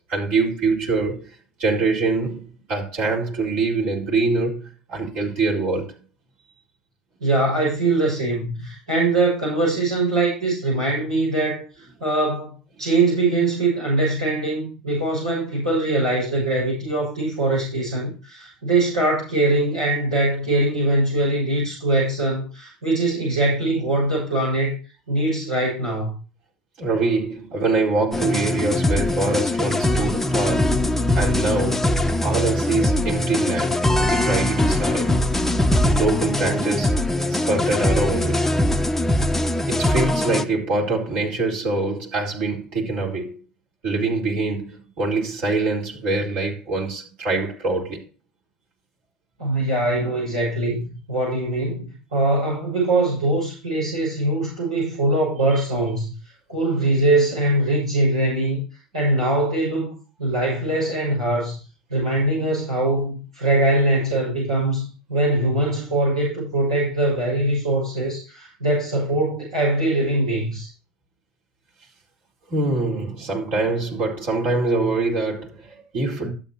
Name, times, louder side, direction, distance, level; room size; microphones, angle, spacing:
voice 1, 0.1-1.3 1.6-5.9 26.8-30.8 31.1-31.9 32.2-35.2 35.8-37.0 37.3-38.5 39.7-43.4 43.8-48.0 72.5-76.3, right 3 dB, 60° right, 4.3 m, -24 dB
voice 2, 7.2-11.7 12.0-24.7 25.1-26.1 49.4-56.1 56.5-58.6 58.9-61.6 61.9-70.7, right 2 dB, 85° right, 6.3 m, -22 dB
sound 1, 28.1-40.4, left 1 dB, 10° left, 0.8 m, -21 dB
12.5 x 8.4 x 3.0 m
hypercardioid pair, 70°, 3 cm